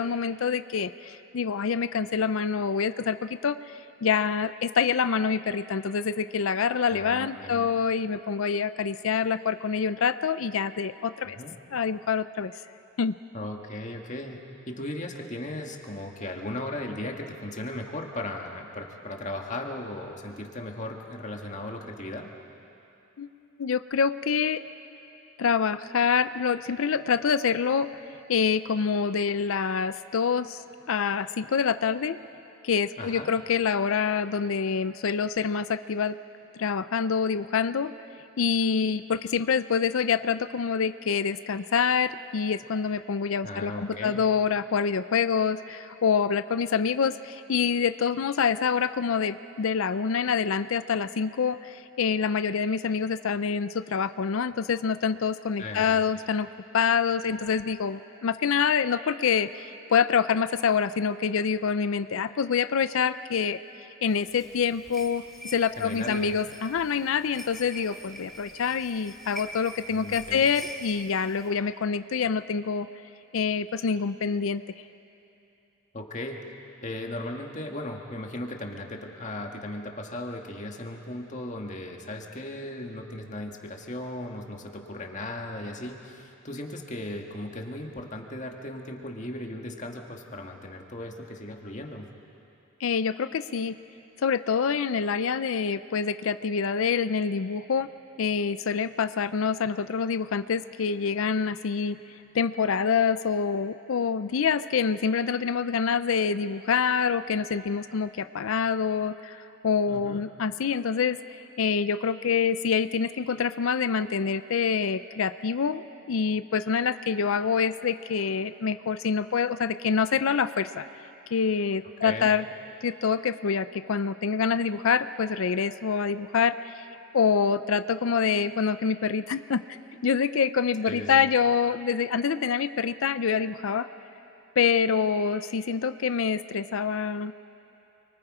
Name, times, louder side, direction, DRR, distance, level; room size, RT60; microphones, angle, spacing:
voice 1, 0.0-11.4 11.7-12.5 13.0-13.1 23.2-23.3 23.6-24.6 25.4-27.9 28.3-30.6 30.9-32.2 32.6-36.2 36.5-37.9 38.4-56.5 56.7-63.6 64.0-65.2 65.5-72.9 73.3-74.6 92.8-93.8 94.2-97.9 98.2-102.0 102.3-120.9 121.3-122.4 122.8-126.8 127.1-129.8 130.0-133.9 134.6-137.3, left 6 dB, 75° left, 13 dB, 0.5 m, -26 dB
voice 2, 6.9-7.7 11.4-11.5 13.3-22.3 33.0-33.3 43.4-44.2 55.6-56.0 65.8-66.4 69.9-70.5 75.9-76.4 76.8-92.1 109.9-110.3 122.0-122.3 130.8-131.3, left 1 dB, 35° left, 2 dB, 1.8 m, -37 dB
sound 1, 64.1-71.5, equal, ahead, 2.7 m, -44 dB
30.0 x 24.0 x 4.9 m, 2.9 s
head